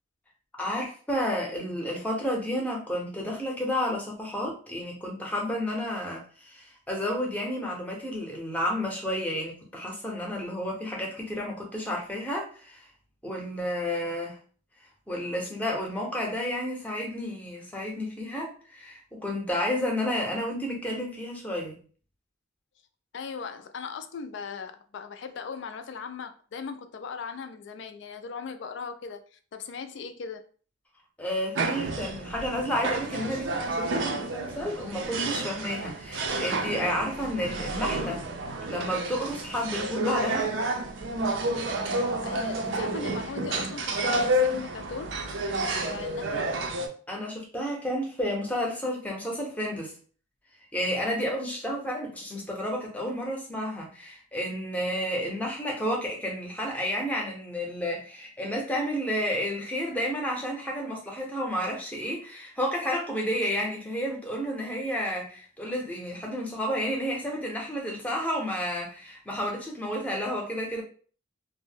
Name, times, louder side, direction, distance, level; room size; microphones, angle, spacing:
voice 1, 0.6-12.9 13.2-14.4 15.1-21.8 31.2-38.2 38.6-40.5 47.1-49.9 50.7-70.8, equal, 5° left, 0.6 m, -31 dB
voice 2, 23.1-30.4 42.2-45.1 45.8-46.5, left 5 dB, 60° left, 0.3 m, -38 dB
sound 1, 31.6-46.9, right 2 dB, 60° right, 0.5 m, -30 dB
2.6 x 2.0 x 3.4 m
head